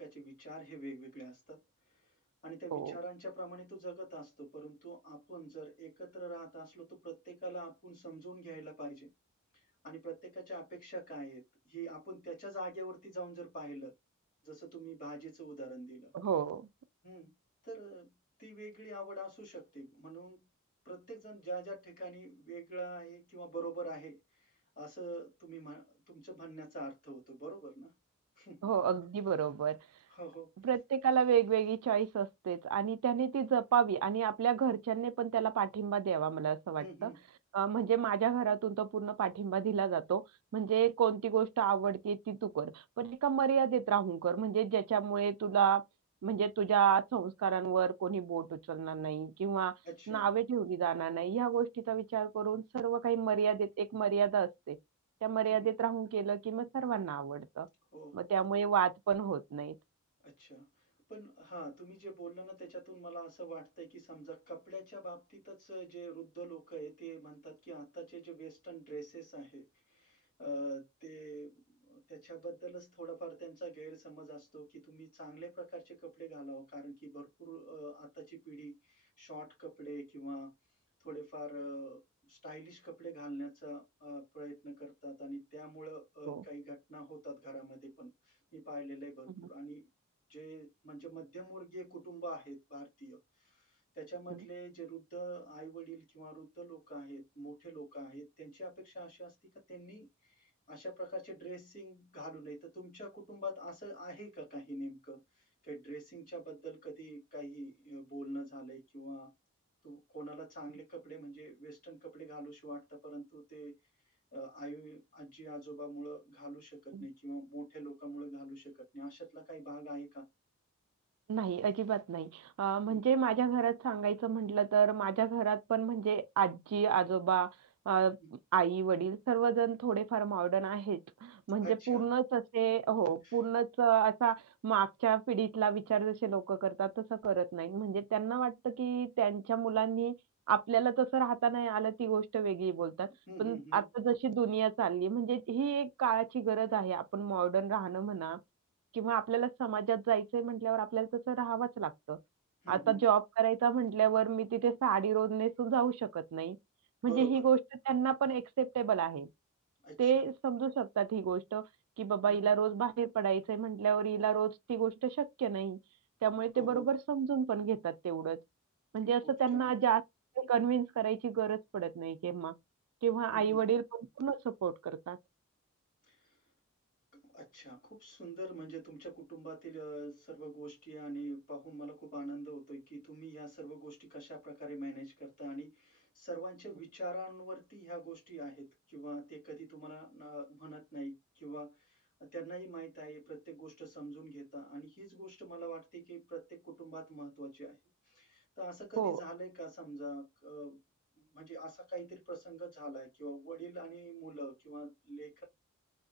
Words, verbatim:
त्याचे विचार हे वेगवेगळे असतात आणि त्या हो. विचारांच्या प्रमाणे तो जगत असतो. परंतु आपण जर एकत्र राहत असलो, तर प्रत्येकाला आपण समजून घ्यायला पाहिजे आणि प्रत्येकाच्या अपेक्षा काय आहेत, हे आपण त्याच्या जागेवरती जाऊन जर पाहिलं, जसं तुम्ही भाजीचं उदाहरण दिलं. हो. हं, तर ती वेगळी आवड असू शकते. म्हणून प्रत्येकजण ज्या-ज्या ठिकाणी वेगळं आहे किंवा बरोबर आहे, असं तुम्ही म्ह तुमच्या म्हणण्याचा अर्थ होतो. बरोबर ना? हो, अगदी बरोबर. हो, हो. प्रत्येकाला वेगवेगळी चॉईस असतेच आणि त्याने ती जपावी आणि आपल्या घरच्यांनी पण त्याला पाठिंबा द्यावा, मला असं हं, वाटतं. हं. अ, म्हणजे माझ्या घरातून तर पूर्ण पाठिंबा दिला जातो. म्हणजे कोणती गोष्ट आवडते ती तू कर. पण एका मर्यादेत राहून कर. म्हणजे ज्याच्यामुळे तुला म्हणजे तुझ्या संस्कारांवर कोणी बोट उचलणार नाही किंवा अच्छा. नावे ठेवली जाणार नाही. ह्या गोष्टीचा विचार करून सर्व काही मर्यादेत एक मर्यादा असते. त्या हं, हं. मर्यादेत राहून केलं, की मग सर्वांना आवडतं. हो. मग त्यामुळे वाद पण होत नाहीत. अच्छा. पण हां, तुम्ही जे बोलला ना त्याच्यातून मला असं वाटतंय, की समजा कपड्याच्या बाबतीतच जे वृद्ध लोकं आहेत, ते म्हणतात, की आताचे जे वेस्टर्न ड्रेसेस आहे, अ, ते त्याच्याबद्दलच थोडाफार त्यांचा गैरसमज असतो, की तुम्ही चांगल्या प्रकारचे कपडे घालावं. कारण की भरपूर अ, आताची पिढी शॉर्ट कपडे किंवा थोडेफार अ, स्टायलिश कपडे घालण्याचा अ, प्रयत्न करतात आणि त्यामुळं अ, हो. काही घटना होतात घरामध्ये पण. मी पाहिलेलं आहे हं, हं. भरपूर आणि जे म्हणजे मध्यमवर्गीय कुटुंब आहेत भारतीय, हं. त्याच्यामधले जे वृद्ध आई-वडील किंवा वृद्ध लोकं आहेत, मोठे लोकं आहेत, त्यांची अपेक्षा अशी असते का त्यांनी अशा प्रकारचे ड्रेसिंग घालू नये. तर तुमच्या कुटुंबात असं आहे का काही नेमकं? काही ड्रेसिंगच्या बद्दल कधी काही अ, बोलणं झालंय किंवा तू कोणाला चांगले कपडे म्हणजे वेस्टर्न कपडे घालूशी वाटतात, परंतु ते अ, आई आजी-आजोबामुळं घालू शकत हं. नाही किंवा मोठ्या लोकांमुळे घालू शकत नाही. अशातला काही भाग आहे का? नाही, अजिबात नाही. अ, हं, म्हणजे माझ्या घरात सांगायचं म्हटलं तर माझ्या घरात पण म्हणजे आजी-आजोबा, अ, हं. आई-वडील सर्वजण थोडेफार मॉडर्न आहेत. म्हणजे अच्छा. पूर्णच असे हो, पूर्णच अ, असा मागच्या पिढीतला विचार जसे लोकं करतात तसं करत नाहीत. म्हणजे त्यांना वाटतं, की त्यांच्या मुलांनी आपल्याला तसं राहता नाही आलं ती गोष्ट वेगळी बोलतात. हं, पण हं, हं. आता जशी दुनिया चालली म्हणजे ही एक काळाची गरज आहे. आपण मॉडर्न राहणं म्हणा किंवा आपल्याला समाजात जायचंय म्हटल्यावर आपल्याला तसं राहावंच लागतं. हं, आता हं. जॉब करायचा म्हटल्यावर मी तिथे साडी रोज नेसून जाऊ शकत नाही. म्हणजे ही बरोबर. गोष्ट त्यांना पण एक्सेप्टेबल आहे. अच्छा. ते समजू शकतात ही गोष्ट, की बाबा हं, हं. हिला रोज बाहेर पडायचंय म्हटल्यावर हिला रोज ती गोष्ट शक्य नाही. त्यामुळे ते हो, हो. बरोबर समजून पण घेतात तेवढंच. म्हणजे असं खूप त्यांना छान. जास्त कन्व्हिन्स करायची गरज पडत नाही केव्हा. किंवा हं, हं. आई-वडील पण पूर्ण सपोर्ट करतात. अच्छा. खूप सुंदर म्हणजे तुमच्या कुटुंबातील अ, सर्व गोष्टी आणि पाहून मला खूप आनंद होतोय, की तुम्ही ह्या सर्व गोष्टी कशाप्रकारे मॅनेज करता आणि सर्वांच्या विचारांवरती ह्या गोष्टी आहेत किंवा ते कधी तुम्हाला अ, म्हणत नाही किंवा त्यांनाही माहीत आहे प्रत्येक गोष्ट समजून घेता आणि हीच गोष्ट मला वाटते, की प्रत्येक कुटुंबात महत्त्वाची आहे. तर असं हो. कधी झालंय का समजा अ, म्हणजे असा काहीतरी प्रसंग झालाय किंवा वडील आणि मुलं किंवा लेकरं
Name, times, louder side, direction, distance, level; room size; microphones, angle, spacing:
voice 1, 0.0-1.6 1.9-2.0 2.4-9.1 9.5-13.9 14.4-16.1 17.0-17.3 17.6-18.1 18.4-20.5 20.8-24.5 24.8-27.9 28.4-28.7 30.1-30.6 36.8-37.2 49.8-50.3 55.4-55.7 57.9-58.3 60.2-80.5 81.0-89.9 90.3-105.2 105.6-109.3 109.8-113.8 114.3-120.3 122.9-123.0 128.2-128.3 131.6-132.1 133.2-133.4 143.3-143.9 152.6-153.0 157.1-157.4 159.8-160.3 162.2-162.6 166.5-166.9 169.2-169.7 173.3-173.6 176.1-176.4 177.1-197.8 198.1-200.8 201.1-205.4, right 2 dB, 40° left, 2.2 m, -45 dB
voice 2, 16.1-16.7 28.6-29.8 30.6-37.1 37.5-40.2 40.5-45.8 46.2-49.7 50.1-54.8 55.2-57.7 58.1-59.7 86.3-86.4 89.4-89.5 94.3-94.4 116.9-117.1 121.3-127.5 127.9-140.2 140.5-143.1 143.4-148.4 148.9-152.2 152.7-156.6 157.0-157.6 157.9-159.3 160.0-161.6 162.0-165.8 166.2-168.4 168.9-170.0 170.4-172.6 173.0-175.2 199.0-199.2, right 8 dB, 80° right, 0.3 m, -30 dB
3.4 x 2.6 x 2.3 m
head